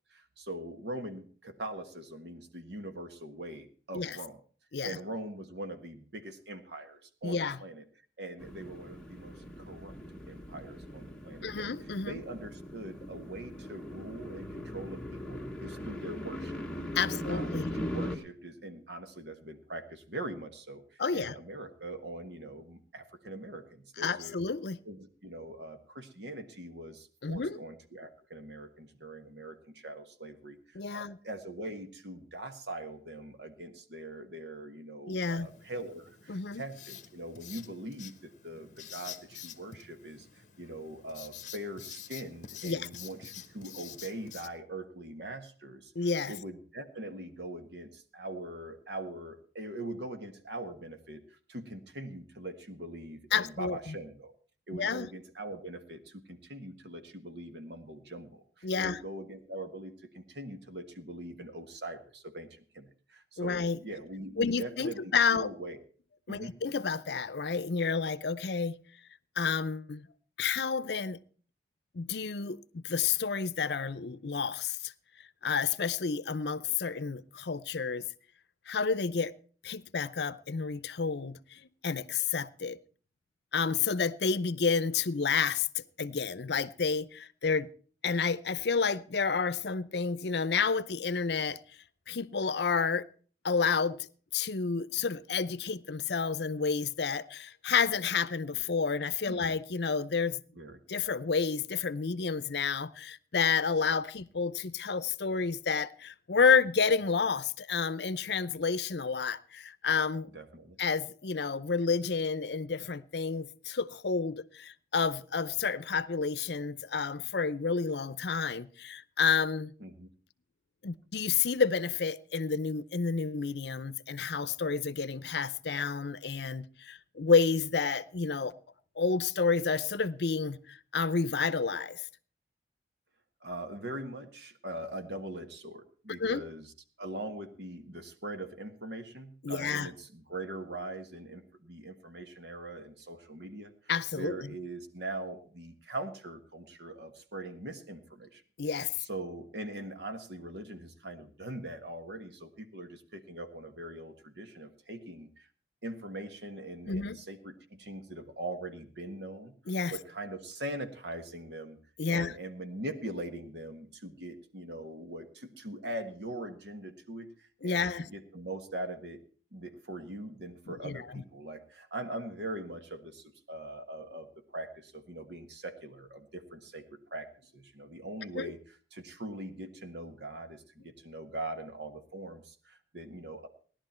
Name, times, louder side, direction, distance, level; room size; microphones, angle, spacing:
voice 1, 0.1-4.4 4.8-7.8 8.2-9.9 10.3-11.8 12.1-16.6 17.1-24.4 24.8-45.9 46.3-54.3 54.7-65.8 66.3-66.5 99.3-99.5 100.5-100.8 110.3-110.8 119.8-120.1 133.4-136.7 137.0-143.7 144.1-148.4 149.0-155.5 155.8-159.5 159.9-161.8 162.1-169.2 169.5-178.6 178.9-183.5, right 1 dB, 75° right, 1.5 m, -42 dB
voice 2, 7.2-7.6 11.4-12.2 16.9-17.7 21.0-21.3 24.0-24.8 27.2-27.6 30.7-31.2 35.1-35.5 36.3-36.6 42.6-42.9 46.0-46.3 53.3-53.9 54.7-55.1 58.6-59.0 63.4-63.8 64.4-65.5 66.3-68.8 69.4-70.1 70.4-71.2 71.9-74.9 75.4-78.1 78.7-79.3 79.6-82.8 83.5-87.7 88.0-91.6 92.1-93.1 93.4-94.1 94.3-100.4 100.9-110.3 110.8-119.7 120.8-128.5 129.0-132.0 136.2-136.4 139.4-139.9 143.9-144.5 148.6-148.9 156.9-157.2 159.7-159.9 162.0-162.3 167.6-168.1 170.7-171.2 178.4-178.5, left 5 dB, 75° left, 0.6 m, -30 dB
sound 1, 8.4-18.2, equal, 5° left, 1.7 m, -40 dB
Writing, 35.3-44.5, left 10 dB, 45° left, 1.0 m, -48 dB
17.0 x 11.5 x 4.4 m
head